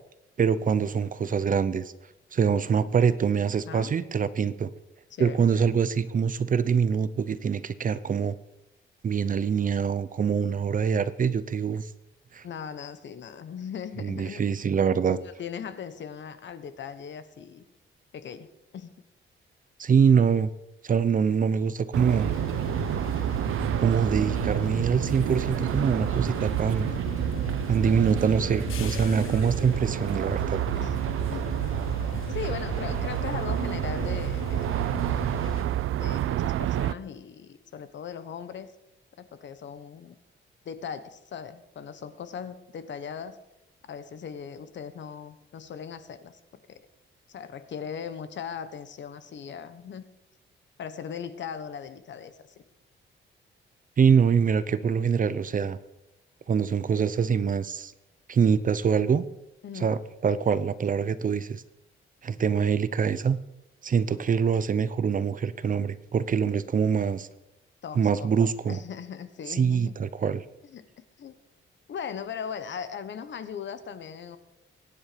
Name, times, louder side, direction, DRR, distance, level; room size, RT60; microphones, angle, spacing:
voice 1, 0.4-1.8 2.3-4.7 5.2-8.4 9.0-11.9 12.3-12.4 14.0-15.2 19.8-20.5 20.8-22.3 23.8-26.9 27.7-30.6 54.0-55.8 56.5-57.9 58.3-59.2 59.7-61.6 62.2-63.4 63.8-67.3 68.0-68.8 69.5-70.4, right 6 dB, 40° right, 15 dB, 0.8 m, -24 dB
voice 2, 5.1-5.5 12.4-14.4 15.2-17.6 18.1-18.5 18.7-18.9 30.7-31.4 32.3-34.7 36.0-38.7 39.2-40.2 40.6-43.4 43.8-46.4 46.7-46.8 47.3-50.0 50.8-52.5 59.6-60.0 67.8-68.3 68.7-69.9 70.7-70.9 71.2-71.3 71.9-74.4, left 7 dB, 60° left, 12 dB, 1.4 m, -38 dB
sound 1, 21.9-36.9, right 13 dB, 85° right, 0.5 m, -29 dB
sound 2, 22.1-35.6, left 6 dB, 80° left, 1.6 m, -37 dB
24.0 x 10.0 x 5.2 m, 0.89 s
cardioid pair, 130°, 21 cm